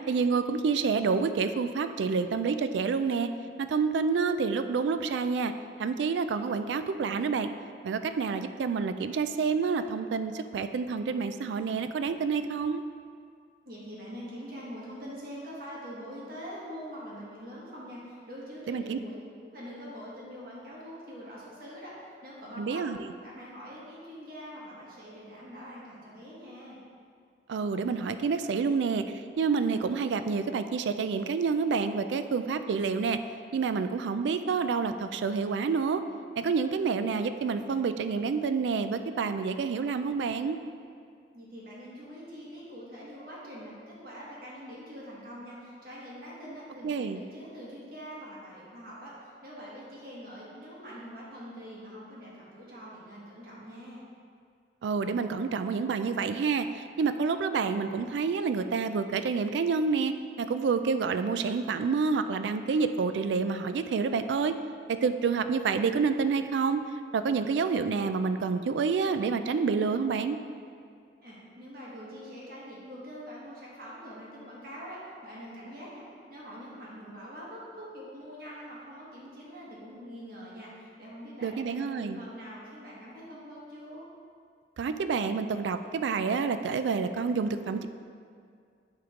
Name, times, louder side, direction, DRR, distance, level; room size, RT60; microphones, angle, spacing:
voice 1, 0.1-3.3 3.6-5.5 5.8-7.5 7.8-12.8 18.7-19.0 22.6-23.0 27.5-29.0 29.4-33.2 33.5-36.0 36.4-40.6 46.8-47.2 54.8-56.7 57.0-64.5 64.9-66.8 67.1-70.4 81.4-82.2 84.8-87.9, right 5 dB, 85° right, 10 dB, 0.3 m, -28 dB
voice 2, 13.6-19.1 19.4-26.8 41.3-54.0 71.2-84.1, equal, 55° right, -6 dB, 1.6 m, -44 dB
9.6 x 3.7 x 3.6 m, 2.2 s
head